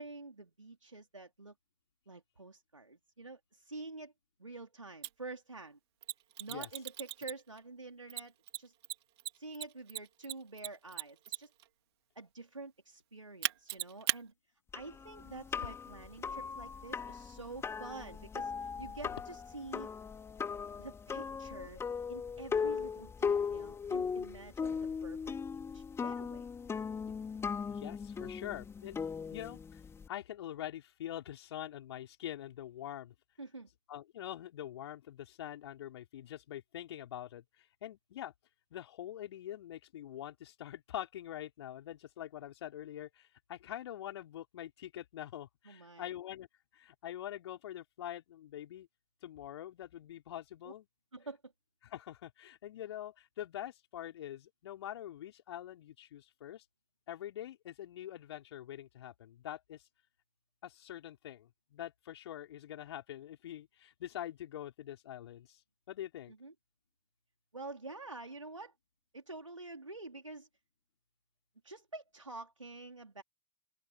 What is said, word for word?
the beaches that look like postcards. You know, seeing it real time, firsthand, not in the Yes. pictures, not in the internet, just seeing it with your two bare eyes. It's just a different experience, you know? And I think that's why planning trips like this is so fun because you get to see the picture in every little detail and imagine the perfect beach getaway. Yes, for sure. And you know, I can already feel the sun on my skin and the warmth. S- Uh, you know, the warmth of the sand under my feet just by thinking about it. And yeah, the whole idea makes me want to start packing right now. And then just like what I've said earlier, I kind of want to book my ticket now. Oh I my. want to I want to go for the flight, um, maybe tomorrow if that would be possible. And you know, the best part is no matter which island you choose first, every day is a new adventure waiting to happen. That is a certain thing that for sure is gonna happen if we decide to go to these islands. What do you think? Mhm. Well, yeah, you know what? I totally agree because just by talking about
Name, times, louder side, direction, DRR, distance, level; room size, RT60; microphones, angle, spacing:
voice 1, 0.0-1.5 2.1-4.1 4.4-5.8 6.4-8.7 9.4-11.5 12.2-14.3 14.7-19.9 20.8-21.8 22.1-25.3 25.7-26.5 33.4-33.7 45.6-46.1 50.6-50.7 51.1-51.5 66.3-66.5 67.5-68.7 69.1-70.5 71.6-73.2, right 3 dB, 85° right, 3.8 m, -48 dB
Mechanisms, 5.0-5.1 6.0-7.6 8.1-11.6 13.4-14.2, right 13 dB, 60° right, 4.3 m, -37 dB
sound 1, 14.7-30.1, left 6 dB, 15° left, 4.1 m, -38 dB
voice 2, 27.7-29.0 29.3-29.8 30.1-33.1 33.9-38.3 38.7-46.5 46.7-48.9 49.2-50.9 51.8-56.6 57.1-59.8 60.6-65.6 65.9-66.3, left 12 dB, 60° left, 5.2 m, -44 dB
open air
figure-of-eight pair, 95°, 16 cm